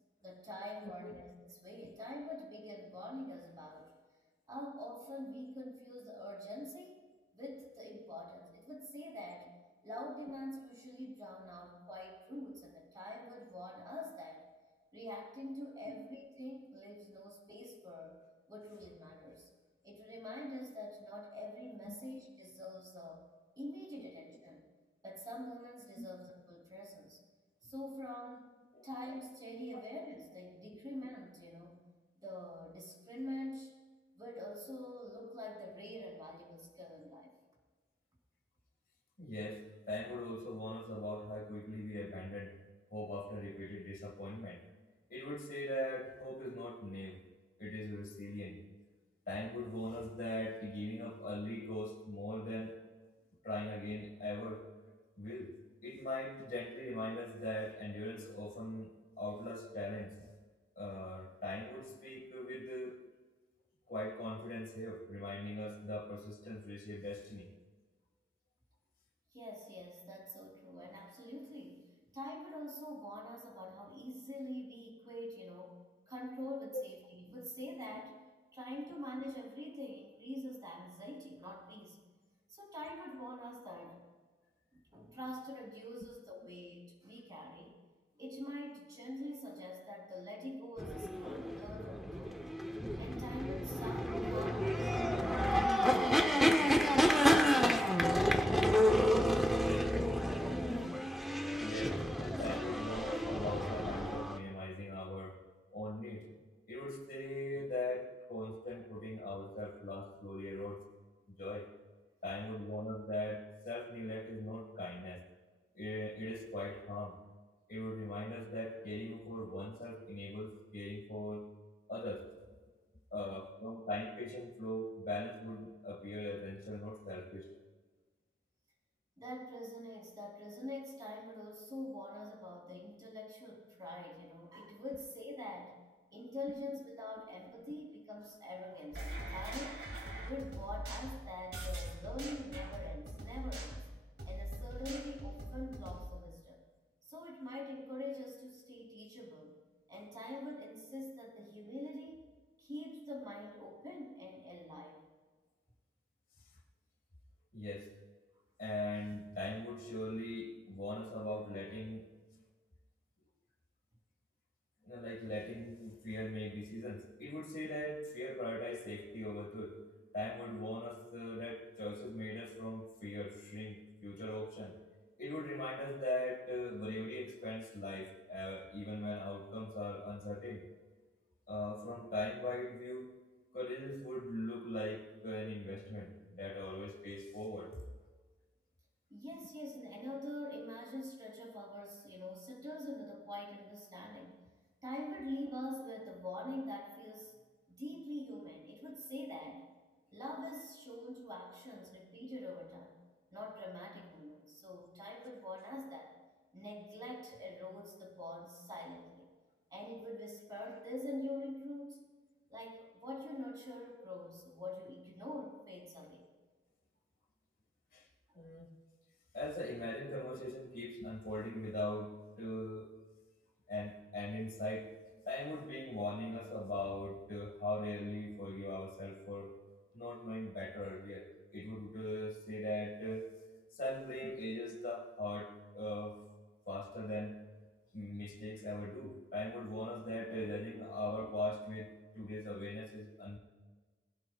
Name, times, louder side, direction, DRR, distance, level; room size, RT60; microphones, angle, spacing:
voice 1, 0.2-3.9 4.5-7.0 7.3-9.5 9.8-14.4 14.9-18.2 18.5-19.5 19.8-23.2 23.6-24.6 25.0-27.2 27.6-28.5 28.8-31.8 32.2-33.7 34.2-37.3 69.3-78.1 78.5-82.0 82.5-84.0 84.7-87.7 88.2-92.4 93.0-96.4 96.6-98.4 129.2-135.8 136.1-139.9 140.2-143.9 144.3-146.6 147.0-149.5 149.9-152.2 152.6-155.0 189.1-194.4 194.8-197.3 197.7-199.6 200.1-203.0 203.3-206.2 206.5-209.3 209.7-212.0 212.5-216.2 218.3-218.4, left 1 dB, 20° right, -1 dB, 3.2 m, -46 dB
voice 2, 39.2-39.6 39.9-42.5 42.9-44.6 45.1-47.2 47.6-48.6 49.3-52.7 53.4-54.6 55.2-55.5 55.8-58.9 59.2-60.3 60.8-63.0 63.9-67.5 76.7-76.8 100.5-100.9 101.6-105.4 105.7-106.3 106.7-110.8 111.3-111.7 112.2-115.2 115.7-117.2 117.7-121.5 121.9-122.3 123.1-127.5 157.5-157.9 158.6-162.1 164.8-169.8 170.1-174.8 175.2-180.6 181.5-183.1 183.5-187.7 217.9-218.0 218.3-218.7 219.3-222.1 222.4-222.9 223.7-224.9 225.2-229.5 229.9-233.3 233.7-236.2 236.7-237.4 237.9-241.9 242.1-243.4, left 1 dB, 50° left, 1 dB, 1.7 m, -41 dB
sound 1, 90.8-104.4, equal, ahead, 0.7 m, -31 dB
sound 2, 138.9-146.1, right 1 dB, 60° right, 2.6 m, -43 dB
21.5 x 16.5 x 2.3 m, 1.4 s
head